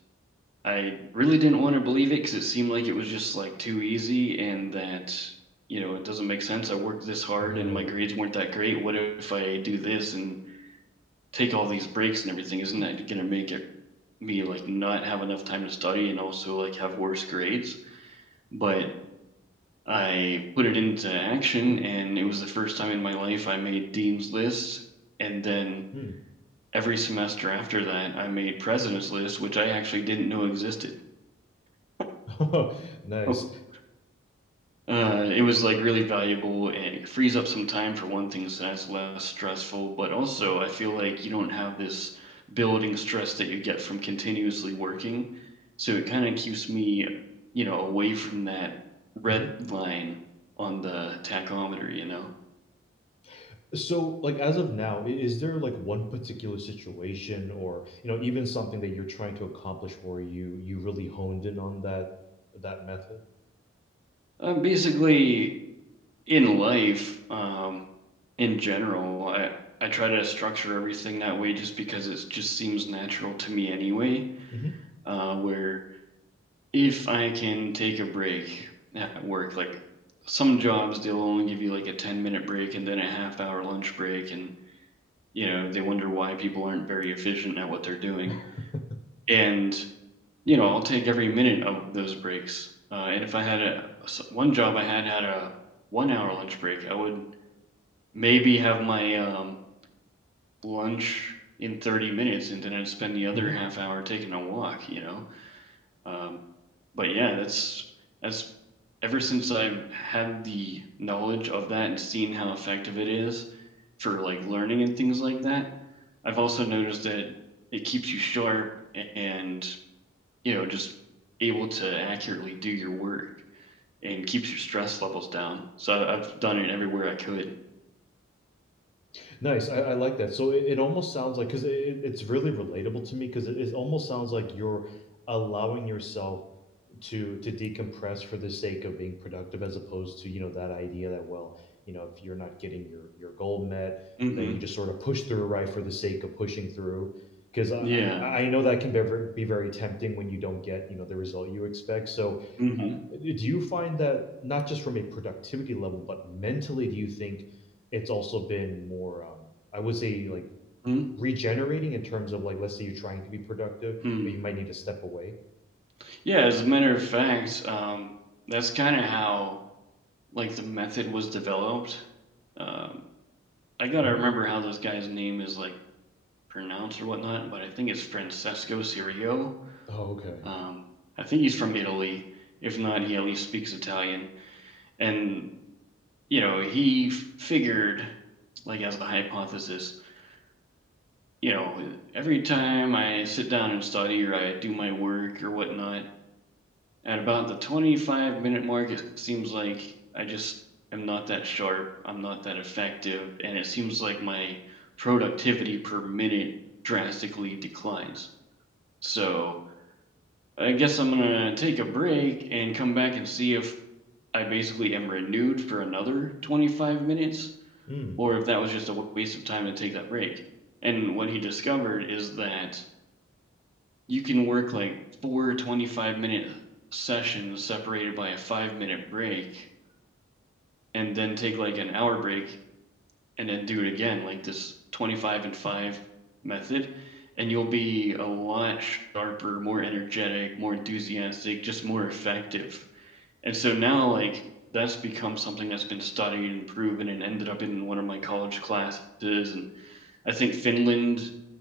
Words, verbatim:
I really didn't want to believe it because it seemed like it was just like too easy and that, you know, it doesn't make sense. I worked this hard and my grades weren't that great. What if I do this and take all these breaks and everything? Isn't that going to make it me like not have enough time to study and also like have worse grades? But I put it into action and it was the first time in my life I made dean's lists. And then Hmm. every semester after that, I made president's list, which I actually didn't know existed. Nice. Uh, it was like really valuable and it frees up some time for one thing, so that's less stressful. But also, I feel like you don't have this building stress that you get from continuously working. So it kind of keeps me, you know, away from that Mhm. red line on the tachometer, you know? So, like, as of now, i- is there like one particular situation, or you know, even something that you're trying to accomplish where you you really honed in on that that method? Um, basically, in life, um, in general, I, I try to structure everything that way just because it just seems natural to me anyway. Hmm. Uh, where if I can take a break at work, like some jobs, they'll only give you like a ten minute break and then a half hour lunch break. And, you know, they wonder why people aren't very efficient at what they're doing. And, you know, I'll take every minute of those breaks. Uh, and if I had a, s- one job I had had a one hour lunch break, I would maybe have my um, lunch in thirty minutes and then I'd spend the other Hmm. half hour taking a walk, you know? Um, but yeah, that's that's ever since I've had the knowledge of that and seen how effective it is for like learning and things like that, I've also noticed that it keeps you sharp and you know just able to accurately do your work and keeps your stress levels down. So I've done it everywhere I could. Nice. I, I like that. So it, it almost sounds like, because it, it- it's really relatable to me, because it, it almost sounds like you're allowing yourself to to decompress for the sake of being productive, as opposed to, you know, that idea that, well, you know, if you're not getting your your goal met, then you just Hmm. sort of push through, right, for the sake of pushing through. Because I, Yeah. I I know that can be very, be very tempting when you don't get, you know, the result you expect. So uh, Hmm. do you find that, not just from a productivity level, but mentally, do you think it's also been more, um, I would say, like, regenerating, in terms of, like, let's say you're trying to be productive, but you Hmm. might need to step away? Yeah, as a matter of fact, um, that's kind of how like the method was developed. Um, I gotta Hmm. remember how this guy's name is like pronounced or whatnot, but I think it's Francesco Cirio. Oh, okay. Um, I think he's from Italy. If not, he at least speaks Italian. And you know, he f- figured, like as a hypothesis, you know, every time I sit down and study or I do my work or whatnot, at about the twenty-five minute mark, it seems like I just am not that sharp. I'm not that effective. And it seems like my productivity per minute drastically declines. So I guess I'm going to take a break and come back and see if I basically am renewed for another twenty-five minutes Mm. or if that was just a waste of time to take that break. And what he discovered is that you can work like four twenty-five minute sessions separated by a five minute break and then take like an hour break and then do it again, like this twenty-five and five method. And you'll be a lot sharper, more energetic, more enthusiastic, just more effective. And so now, like, that's become something that's been studied and proven and ended up in one of my college classes. And I think Finland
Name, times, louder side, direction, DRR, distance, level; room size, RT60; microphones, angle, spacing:
voice 1, 0.6-5.3 5.7-10.7 11.3-13.6 14.2-18.2 18.5-18.9 19.9-24.8 25.2-25.8 26.7-30.9 33.3-33.4 34.9-45.5 45.8-47.1 47.5-48.8 49.2-50.2 50.6-52.3 64.4-65.5 66.3-67.8 68.4-69.5 69.8-74.6 75.0-75.8 76.7-79.7 80.2-84.5 85.3-88.3 89.3-89.9 90.5-95.5 95.9-97.2 98.1-99.6 100.6-101.3 101.6-105.7 106.0-106.4 106.9-107.8 108.2-108.4 109.0-113.6 114.0-115.6 116.2-117.3 117.7-118.7 118.9-119.8 120.4-120.9 121.4-123.7 124.0-127.5 144.2-144.6 147.8-148.3 152.6-153.0 160.8-161.1 164.0-164.4 166.0-168.1 168.5-169.6 170.3-172.1 172.6-172.9 173.8-175.7 176.5-179.9 180.4-180.8 181.2-182.2 182.6-185.5 186.3-188.1 188.7-190.4 191.4-196.0 197.0-200.5 200.9-206.5 206.8-208.3 209.0-209.6 210.6-213.7 214.3-217.5 218.2-220.3 220.8-222.8 224.1-226.6 226.9-229.7 230.9-232.6 233.4-236.0 236.4-244.4 244.7-251.3, right 2 dB, 30° right, 5 dB, 0.7 m, -28 dB
voice 2, 7.4-7.9 25.9-26.2 32.3-33.4 49.4-49.5 53.2-62.1 62.5-63.2 74.5-74.7 88.3-88.8 103.3-103.5 129.1-135.0 135.3-136.4 137.0-141.5 141.9-143.9 144.4-147.1 147.5-157.4 157.9-160.4 161.1-164.0 164.2-165.3 174.0-174.2 179.9-180.4 217.9-218.2, left 1 dB, 30° left, 8 dB, 0.7 m, -31 dB
13.0 x 9.3 x 3.6 m, 0.94 s
head